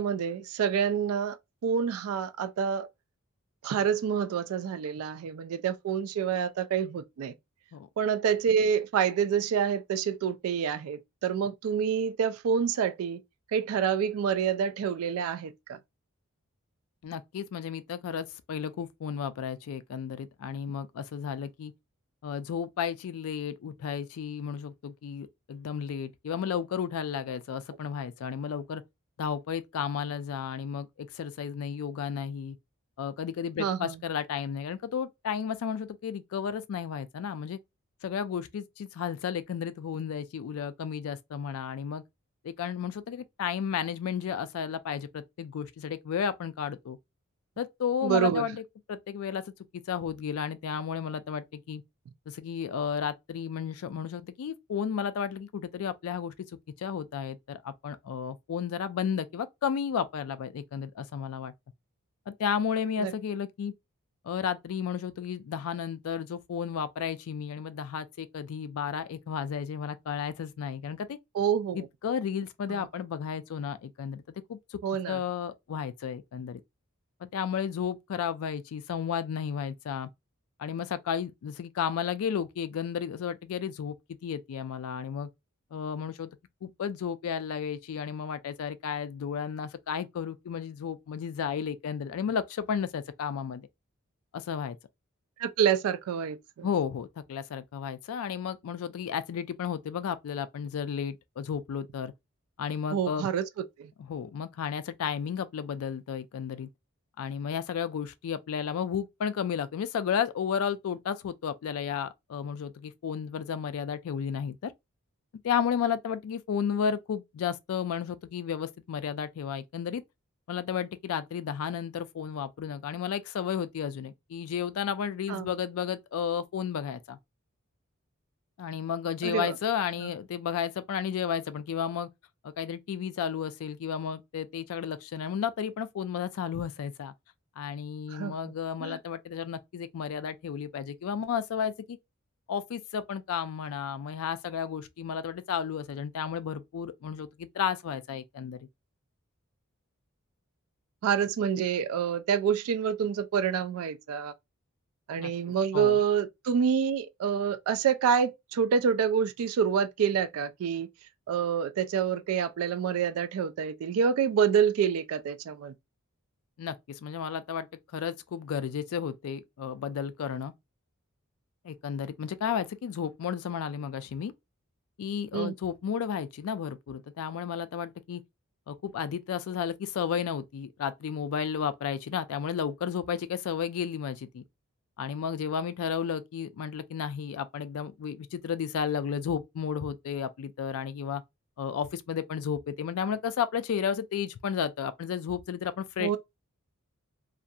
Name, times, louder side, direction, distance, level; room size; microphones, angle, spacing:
voice 1, 0.0-1.4 1.6-2.9 3.6-7.3 8.0-13.2 13.5-15.8 33.6-34.0 48.0-48.4 63.0-63.1 71.4-71.9 72.7-72.9 74.8-75.2 95.4-96.7 102.9-103.4 103.8-103.9 125.3-125.5 129.2-129.5 138.1-138.3 138.8-139.0 151.0-154.3 155.1-160.9 161.3-165.7 175.3-175.5 196.0-196.2, right 7 dB, 75° right, 0.3 m, -27 dB
voice 2, 17.0-21.7 22.2-28.8 29.2-32.6 33.0-37.6 38.0-42.0 42.4-47.0 47.6-48.6 48.9-49.5 49.9-51.8 52.3-56.3 56.8-61.5 62.3-63.7 64.2-71.2 71.7-74.2 74.5-74.8 75.1-76.6 77.2-80.1 80.6-83.9 84.2-85.3 85.7-86.3 86.6-93.7 94.3-94.8 96.6-102.1 102.6-103.2 104.0-106.7 107.2-114.7 115.4-120.0 120.5-127.2 128.6-132.1 132.4-137.1 137.6-142.0 142.5-148.7 155.2-156.0 166.6-167.7 167.9-170.5 171.6-174.3 175.0-178.2 178.7-184.4 185.0-191.2 191.6-196.2, left 7 dB, 75° left, 0.3 m, -33 dB
2.7 x 2.4 x 2.2 m
head